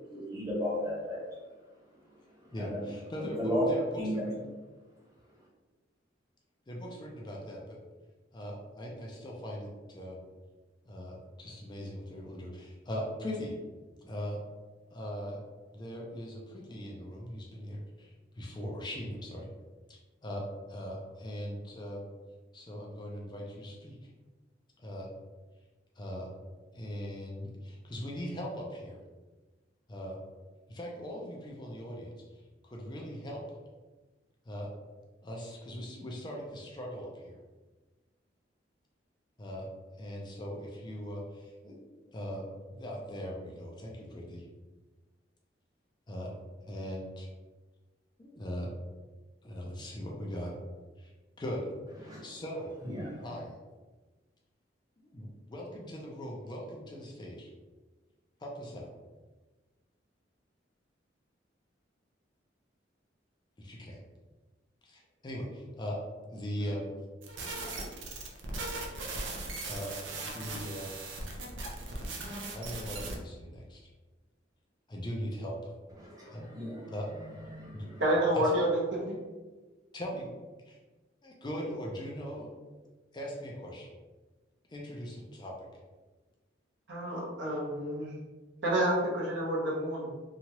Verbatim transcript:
read about that, right? Yeah, and no, there, a lot there, of books written, there are books written about that, but uh, I, I still find it uh, uh, just amazing what they're able to do. Uh, Preeti, uh, uh, there is a Preeti in the room. He's been here before, or she, I'm sorry. Uh, uh, and uh, so I'm going to invite you to speak. Uh, uh, and because we need help up here. Uh, in fact, all of you people in the audience could really help uh, us, because we're, we're starting to struggle up here. Uh, and so if you, uh, uh, uh, there we go. Thank you, Preeti. Uh, and uh, uh, let's see what we got. Good. So, yeah. Hi. Welcome to the room. Welcome to the stage. Help us out. If you can. Anyway, uh, the, uh, uh, the uh, I don't know what I'm going to say next. I do need help. Uh, uh, can I know what you're doing? Tell me, good or Juno, ask me a question. Introduce the topic. Uh, um, can I ask a question about the moon?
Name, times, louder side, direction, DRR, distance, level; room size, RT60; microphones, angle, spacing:
voice 1, 0.1-1.2 2.4-2.9 3.2-4.3 52.1-52.2 52.8-53.2 76.0-76.9 77.5-78.0, equal, 20° right, -6 dB, 1.0 m, -34 dB
voice 2, 2.5-4.3 6.7-7.8 8.3-10.2 10.8-13.6 14.0-14.4 14.9-15.4 15.7-19.5 19.9-22.0 22.5-24.1 24.8-25.1 26.0-26.3 26.7-29.0 29.9-30.2 30.7-33.4 34.4-34.7 35.2-37.4 39.4-41.8 42.1-44.5 46.1-46.4 46.6-47.3 48.2-48.7 49.4-50.5 51.0-51.1 51.4-51.7 52.2-52.8 53.2-53.5 55.0-57.5 58.4-58.9 63.6-64.0 64.8-66.0 66.3-66.9 69.7-70.0 70.3-71.0 72.5-73.9 74.9-75.7 76.3-76.5 76.9-77.1 77.7-78.0 78.3-78.6 79.9-80.3 80.7-80.8 81.2-82.5 83.1-83.9 84.7-85.6, equal, 25° left, -2 dB, 0.4 m, -40 dB
sound 1, 67.2-73.2, right 2 dB, 85° right, 0.6 m, -38 dB
voice 3, 78.0-78.7 79.1-79.2 86.9-88.1 88.6-90.1, equal, 65° right, -5 dB, 0.9 m, -29 dB
2.9 x 2.3 x 2.9 m, 1.3 s
head